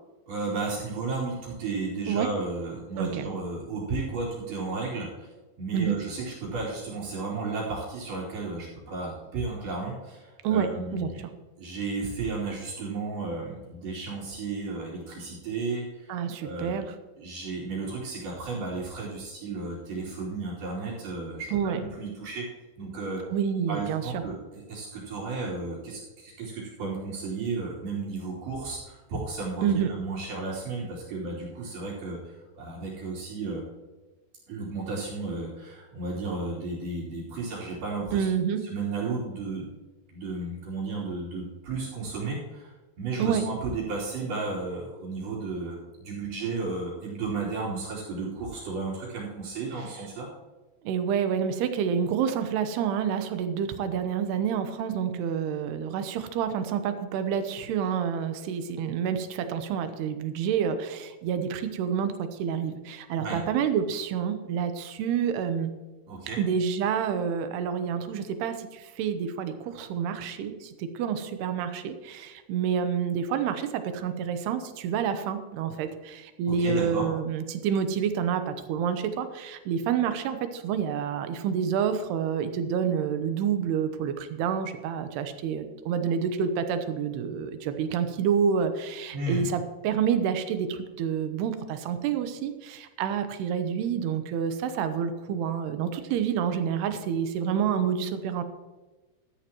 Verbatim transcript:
Heu, bah, à ce niveau-là, oui, tout est déjà, Ouais, heu, on va OK. dire, heu, O P quoi, tout est en règle. Mais, Mmh heu, mh. je sais que je peux pas justement, c'est vraiment la partie sur laquelle, heu, je peux pas couper, hein, clairement. Ouais, bien Hem, sûr. j'ai fait un ajustement, heu, d'échéancier, heu, électricité, Ah heu, super. j'ai mais le truc, c'est qu'après, bah, les frais du style, heu, téléphonie, internet, heu, je peux pas non Ouais. plus y toucher. Donc, heu, par Oui, bien sûr. exemple, est est-ce que tu aurais, heu, qu'est-ce qu'est-ce que tu pourrais me conseiller, heu, même niveau courses, pour que ça me Mmh mh. revienne moins cher la semaine? Parce que, bah, du coup, c'est vrai que, bah, avec aussi, heu, l'augmentation, heu, on va dire, heu, des des des prix, c'est-à-dire j'ai pas l'impression Mmh d'une mh. semaine à l'autre de de, mmh, comment dire? De de plus consommer, mais je me sens un Ouais. peu dépassé, bah, heu, au niveau de du budget, heu, hebdomadaire, ne serait-ce que de courses. Tu aurais un truc à me conseiller dans ce sens-là? Et ouais, ouais, non, mais c'est vrai qu'il y a une grosse inflation, hein, là, sur les deux trois dernières années en France, donc heu, rassure-toi, enfin, te sens pas coupable là-dessus, hein, heu, c'est c'est même si tu fais attention à tes budgets, heu, il y a des prix qui augmentent quoi qu'il arrive. Alors tu as Ouais, pas mal d'options là-dessus, hem, OK. déjà, heu, alors il y a un truc, je sais pas si tu fais des fois les courses au marché, si tu es qu'en supermarché, mais hem, des fois le marché ça peut être intéressant si tu vas à la faim, en fait. Les, OK, d'accord. hem, si tu es motivé, que tu en as pas trop loin de chez toi, les fins de marché, en fait, souvent, il y a ils font des offres, heu, ils te donnent, heu, le double, pour le prix d'un. Je sais pas, tu vas acheter, heu, on va te donner deux kilos de patates au lieu de tu vas payer qu'un kilo, heu et ça Mmh. permet d'acheter des trucs de bons pour ta santé aussi, à prix réduit. Donc heu, ça, ça vaut le coup, hein, dans toutes les villes, en général, c'est c'est vraiment un modus operandi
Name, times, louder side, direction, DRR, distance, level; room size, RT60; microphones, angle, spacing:
voice 1, 0.3-5.3 5.6-11.3 11.6-16.2 16.4-16.8 17.2-22.5 22.8-23.2 23.7-33.6 34.5-38.3 38.6-39.7 40.1-42.7 43.0-50.3 63.2-63.4 66.1-66.4 76.5-77.1 89.1-89.5, right 3 dB, 60° right, -8 dB, 5.2 m, -33 dB
voice 2, 3.0-3.3 5.7-6.0 10.4-11.1 16.1-16.9 21.5-21.8 23.3-24.2 29.6-29.9 38.1-38.6 43.2-43.5 50.8-65.7 66.4-98.4, right 7 dB, 75° right, 9 dB, 2.8 m, -28 dB
14.5 x 13.0 x 3.0 m, 1.2 s
omnidirectional pair, 5.0 m